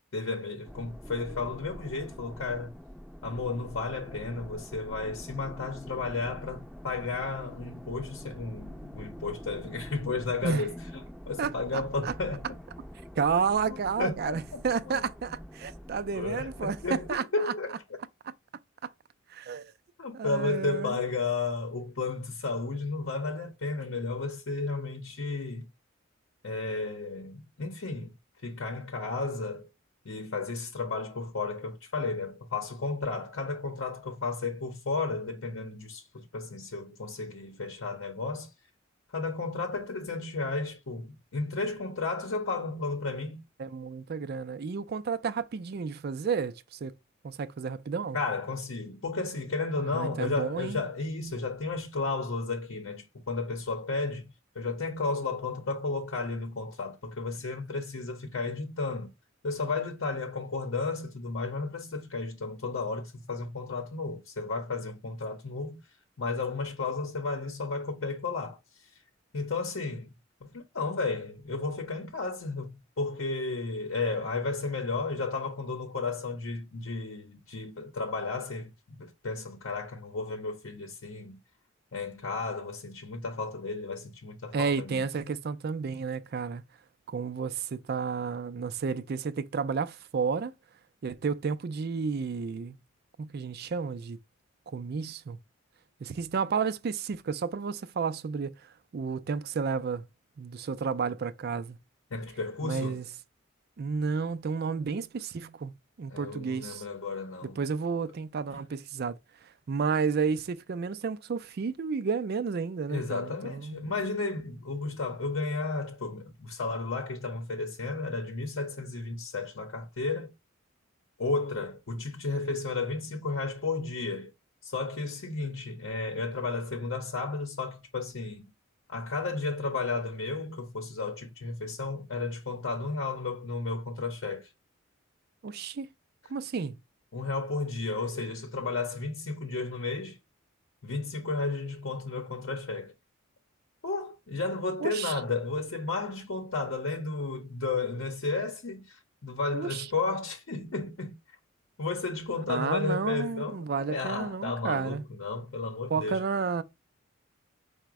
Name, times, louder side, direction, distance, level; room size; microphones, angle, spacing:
voice 1, 0.1-2.7 3.2-12.5 13.7-15.0 16.1-17.7 20.0-25.7 26.4-28.1 28.4-29.7 30.0-38.5 39.1-43.4 48.1-54.3 54.5-59.1 59.4-65.8 66.2-68.9 69.3-70.1 70.4-81.4 81.9-85.3 102.1-103.0 106.1-107.6 108.5-108.6 112.9-120.3 121.2-124.3 124.6-128.4 128.9-134.5 137.1-140.2 140.8-142.9 143.8-151.1 151.8-156.2, left 3 dB, 70° left, 0.8 m, -33 dB
sound 1, 0.6-17.2, equal, ahead, 0.5 m, -45 dB
voice 2, 11.4-12.1 13.2-17.5 18.8-18.9 19.3-19.7 20.1-21.0 43.6-46.9 47.2-48.2 49.8-50.9 84.5-86.6 87.1-90.5 91.0-92.8 93.2-94.2 94.7-95.4 96.0-100.1 100.4-101.8 102.6-103.1 103.8-106.8 107.4-113.8 135.4-135.9 136.3-136.8 144.8-145.2 149.5-149.9 152.5-155.0 155.9-156.6, right 5 dB, 50° right, 0.4 m, -31 dB
4.9 x 2.1 x 4.6 m
head